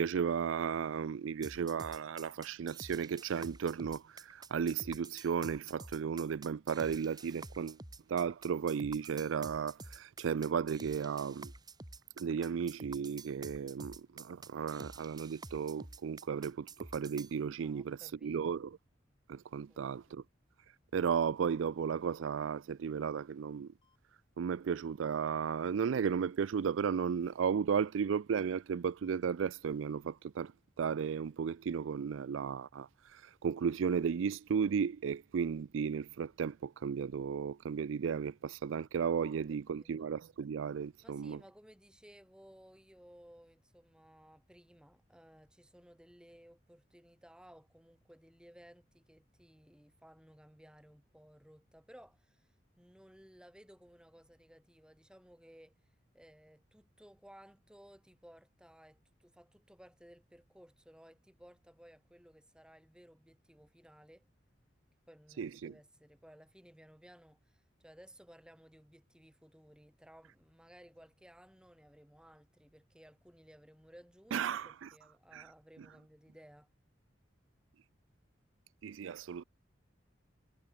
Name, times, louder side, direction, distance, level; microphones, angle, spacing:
voice 1, 0.0-7.8 8.1-11.5 12.2-18.8 19.3-20.2 20.9-23.7 24.4-30.5 30.8-41.4 65.4-65.7 74.3-74.9 75.3-75.5 78.8-79.4, right 6 dB, 90° right, 0.4 m, -34 dB
sound 1, 1.4-17.3, right 3 dB, 20° right, 2.9 m, -50 dB
voice 2, 17.6-18.6 19.7-20.2 39.5-40.1 41.0-55.8 56.1-64.2 65.1-76.7, equal, 5° right, 2.5 m, -59 dB
sound 2, 23.8-24.0 25.1-25.3 26.4-26.6 27.7-27.9 29.0-29.1, left 5 dB, 25° left, 7.8 m, -73 dB
head